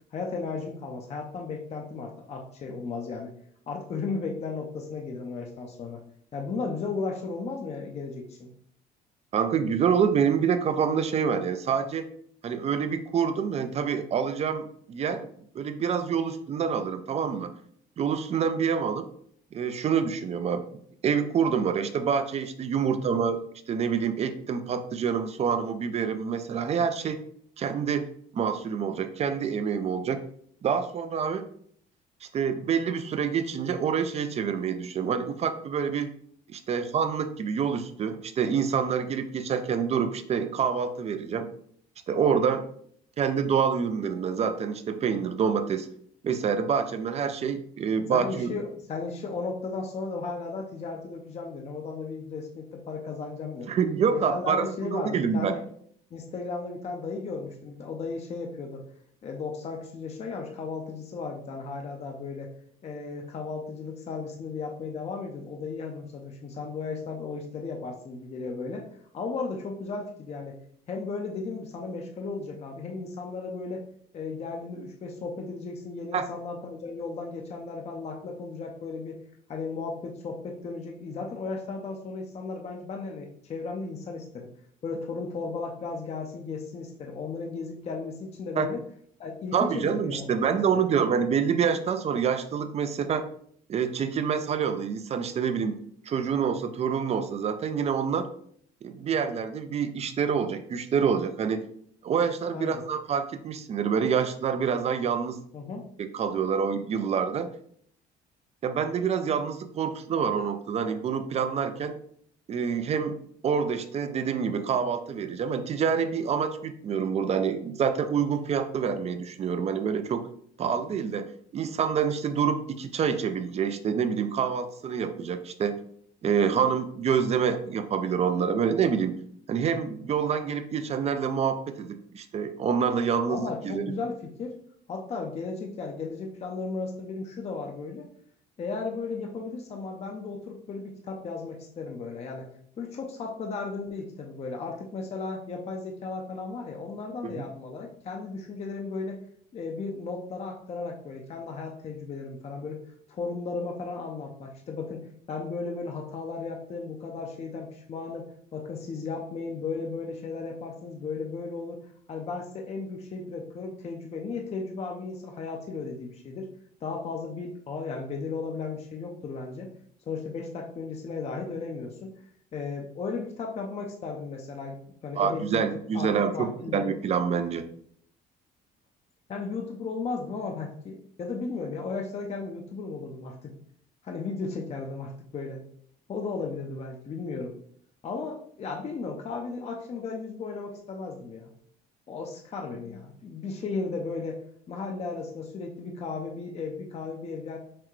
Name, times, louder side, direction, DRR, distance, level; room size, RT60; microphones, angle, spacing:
voice 1, 0.1-3.3 3.7-6.0 6.3-8.5 48.1-53.7 54.1-55.6 56.1-58.8 59.2-62.5 62.8-68.8 69.1-70.6 70.9-73.8 74.1-79.2 79.5-84.5 84.8-88.8 89.2-90.4 102.5-102.8 105.5-105.9 133.3-134.6 134.9-138.0 138.6-142.5 142.8-149.2 149.5-152.8 153.1-161.8 162.1-166.5 166.8-169.7 170.1-172.1 172.5-175.6 175.9-176.9 179.3-183.5 184.0-185.6 186.1-187.5 188.0-191.5 192.1-197.6, left 4 dB, 40° left, 1 dB, 0.6 m, -35 dB
voice 2, 9.3-12.1 12.4-15.3 15.5-17.5 18.0-19.1 19.5-20.7 21.0-23.4 23.7-27.2 27.6-28.1 28.3-30.2 30.6-31.5 32.2-36.1 36.5-41.5 42.1-42.6 43.2-45.9 46.2-48.6 53.7-55.6 76.1-76.3 88.6-88.7 89.5-93.2 93.7-95.8 96.1-98.3 98.8-101.6 102.0-105.4 106.0-107.5 108.6-112.0 112.5-113.2 113.4-120.2 120.6-121.3 121.5-125.8 126.2-129.1 129.5-133.9 147.2-147.4 175.2-177.7, right 7 dB, 40° right, 10 dB, 0.4 m, -27 dB
5.8 x 2.2 x 3.1 m, 0.63 s
cardioid pair, 110°, 17 cm